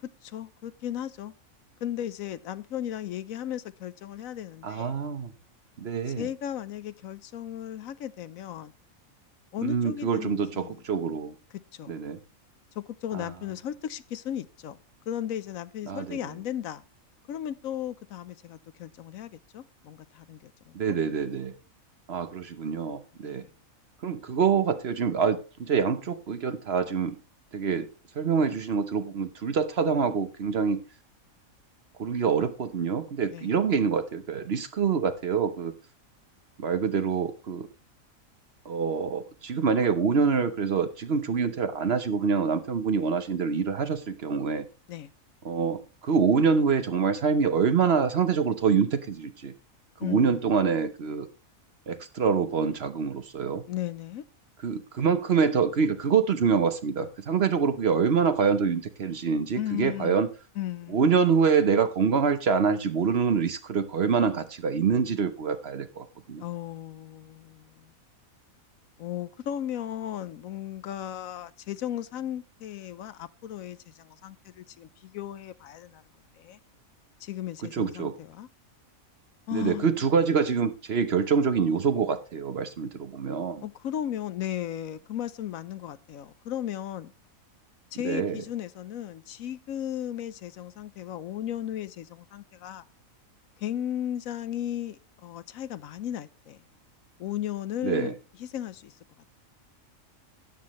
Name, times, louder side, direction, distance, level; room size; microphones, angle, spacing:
voice 1, 0.2-1.3 1.8-4.9 6.2-8.7 9.5-10.8 11.5-12.0 12.8-14.8 15.1-16.8 17.3-21.0 23.2-23.4 33.3-33.5 44.9-45.1 50.0-50.5 53.7-54.2 59.6-60.2 60.6-61.0 66.4-67.9 69.0-76.0 76.4-76.6 77.2-78.5 79.5-79.9 83.6-87.1 87.9-92.8 93.6-96.6 97.2-98.1 98.4-98.9, left 11 dB, 80° left, 1.1 m, -35 dB
voice 2, 4.6-5.3 5.8-6.3 9.6-11.3 11.9-12.2 13.1-13.3 15.9-16.2 20.7-21.6 22.1-23.4 24.0-27.2 27.5-27.9 28.1-30.8 32.0-35.7 36.6-37.7 38.6-44.7 45.4-49.5 50.0-51.3 51.9-53.6 54.6-60.3 60.9-66.4 77.7-78.2 79.5-83.6 88.0-88.4 97.8-98.1, right 6 dB, 50° right, 1.1 m, -26 dB
12.5 x 9.6 x 3.0 m
omnidirectional pair, 1.4 m